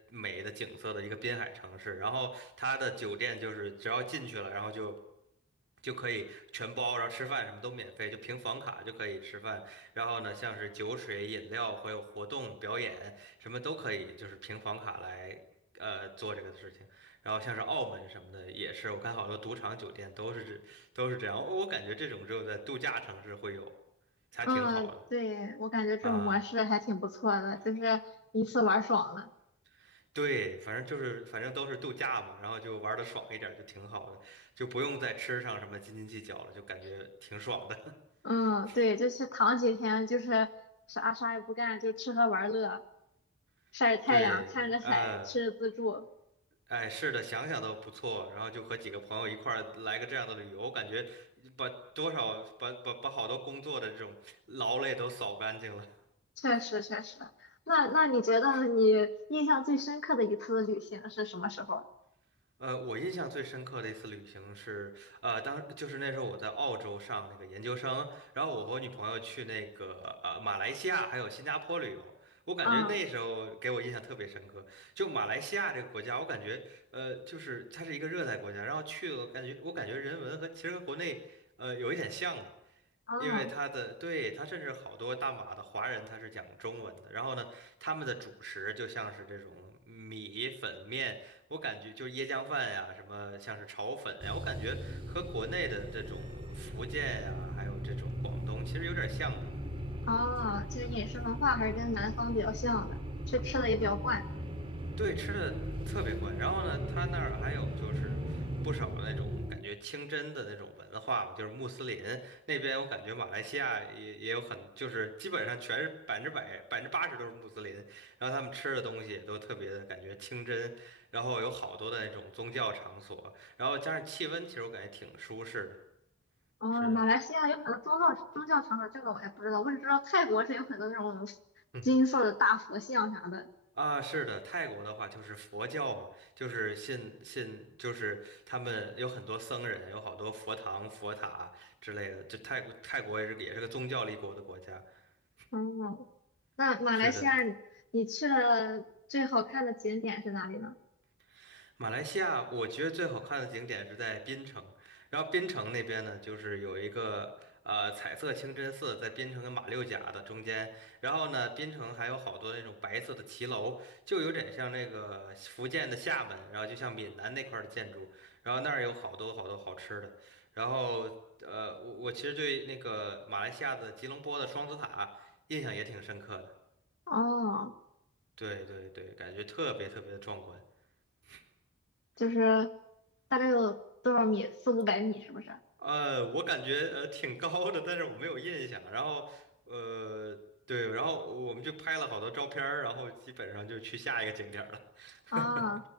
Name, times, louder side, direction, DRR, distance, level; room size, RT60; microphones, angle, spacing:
voice 1, 0.1-4.9 5.8-15.4 15.7-23.7 24.3-24.9 26.0-26.4 29.8-37.8 38.7-38.8 44.1-44.5 44.8-45.3 46.7-55.9 62.6-81.2 81.6-82.5 83.2-99.5 105.0-105.5 105.9-125.8 126.8-127.0 131.7-131.8 133.8-144.8 146.9-147.3 151.3-171.1 171.4-176.5 178.4-180.6 181.3-181.4 185.8-190.4 190.7-195.5, right 3 dB, 70° right, 4 dB, 3.8 m, -37 dB
voice 2, 24.5-28.0 28.3-29.3 38.2-40.5 40.9-42.8 43.7-46.0 56.4-57.3 57.7-61.8 72.6-73.0 83.1-83.4 100.1-103.0 103.3-104.2 126.6-131.4 131.8-133.4 145.5-146.0 146.6-147.5 147.9-148.8 149.1-150.7 177.1-177.7 182.2-182.7 183.3-183.8 184.0-185.6 195.3-195.8, left 3 dB, 70° left, 9 dB, 1.9 m, -30 dB
sound 1, 94.2-109.6, equal, 30° right, 4.1 m, -38 dB
26.5 x 21.5 x 7.1 m, 0.80 s
head